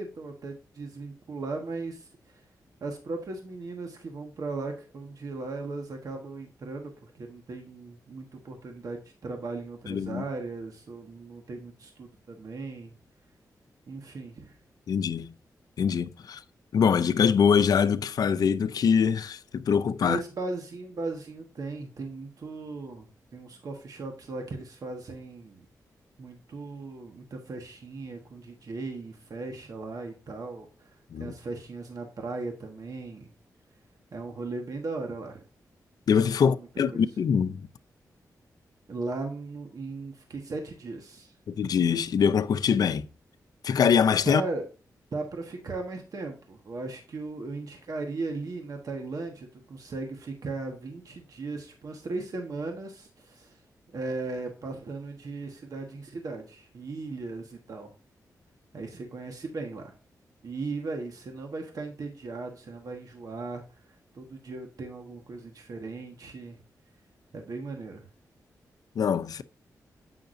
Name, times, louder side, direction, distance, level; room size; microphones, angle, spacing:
voice 1, 0.0-2.4 2.8-12.9 13.9-14.6 20.0-23.1 23.3-25.6 26.2-30.9 31.2-33.3 34.1-35.4 36.4-37.1 38.9-41.3 44.2-44.7 45.1-53.6 53.9-57.9 58.7-59.9 60.4-63.8 64.1-66.6 67.3-68.1, right 3 dB, 60° right, 1.3 m, -37 dB
voice 2, 9.9-10.2 14.9-15.3 15.8-16.4 16.7-20.2 31.1-31.3 36.1-37.6 41.5-43.1 43.6-44.4 69.0-69.4, left 7 dB, 70° left, 0.5 m, -23 dB
8.0 x 5.7 x 2.6 m
cardioid pair, 75°, 7 cm